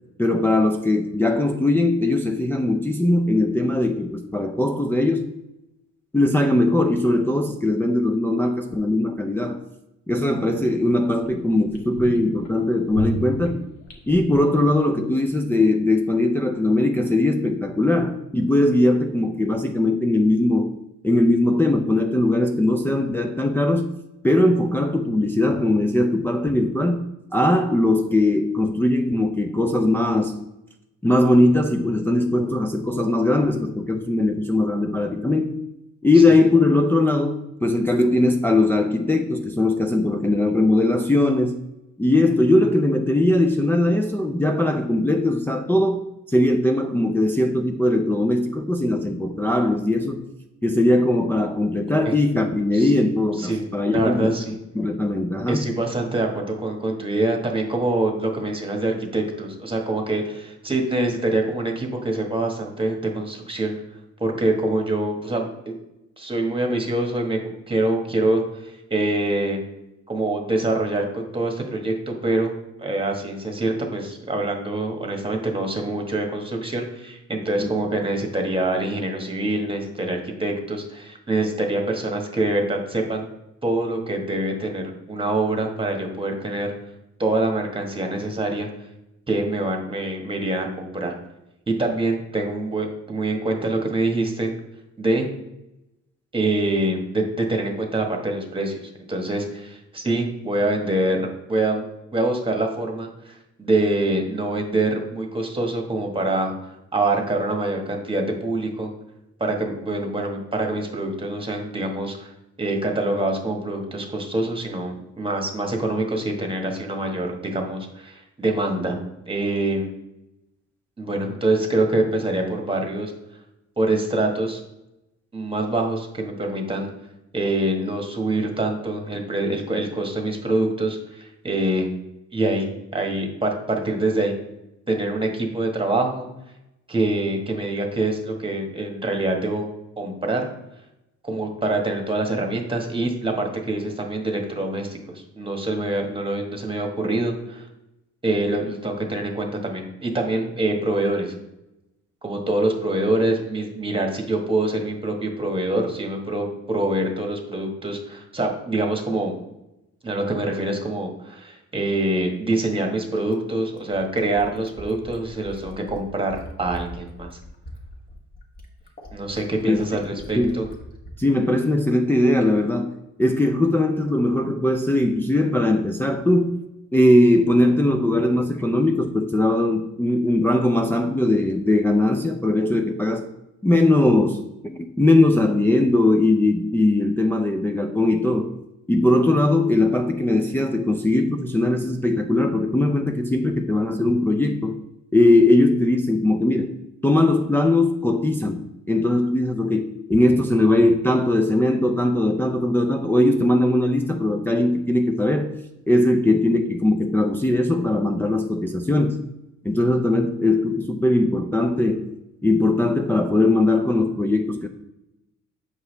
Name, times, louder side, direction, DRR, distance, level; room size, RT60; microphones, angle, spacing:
voice 1, 0.2-5.3 6.1-9.6 10.1-13.6 14.1-20.8 21.0-23.9 24.2-27.1 27.3-30.4 31.0-35.6 36.0-41.6 42.0-46.0 46.3-50.2 50.6-55.7 77.6-77.7 169.6-170.6 171.2-176.6 176.9-183.3 183.6-188.5 188.9-194.8 195.1-196.8 197.0-205.5 205.9-209.2 209.6-212.1 212.4-214.7, left 1 dB, 5° left, 3 dB, 0.4 m, -20 dB
sound 1, 10.7-10.8 11.2-11.3 11.7-12.5 12.9-15.2 15.4-15.5, left 1 dB, 60° left, 1.2 m, -32 dB
voice 2, 53.9-54.6 55.5-63.7 64.2-65.8 66.2-69.6 70.1-72.5 72.8-83.3 83.6-86.7 87.2-88.7 89.3-91.1 91.7-94.5 95.0-95.3 96.3-98.8 99.1-101.8 102.1-106.5 106.9-108.9 109.4-112.3 112.6-119.0 119.3-119.9 121.0-123.1 123.8-124.6 125.3-126.9 127.3-131.9 132.3-134.3 134.9-136.3 136.9-139.7 140.0-140.5 141.2-147.6 148.2-151.3 152.2-159.3 160.0-167.3 169.1-170.7, right 2 dB, 15° right, 2 dB, 1.3 m, -25 dB
Fill (with liquid), 163.2-171.3 172.6-172.7, left 1 dB, 30° left, 1.4 m, -41 dB
6.9 x 4.7 x 3.3 m, 0.89 s
cardioid pair, 90°, 30 cm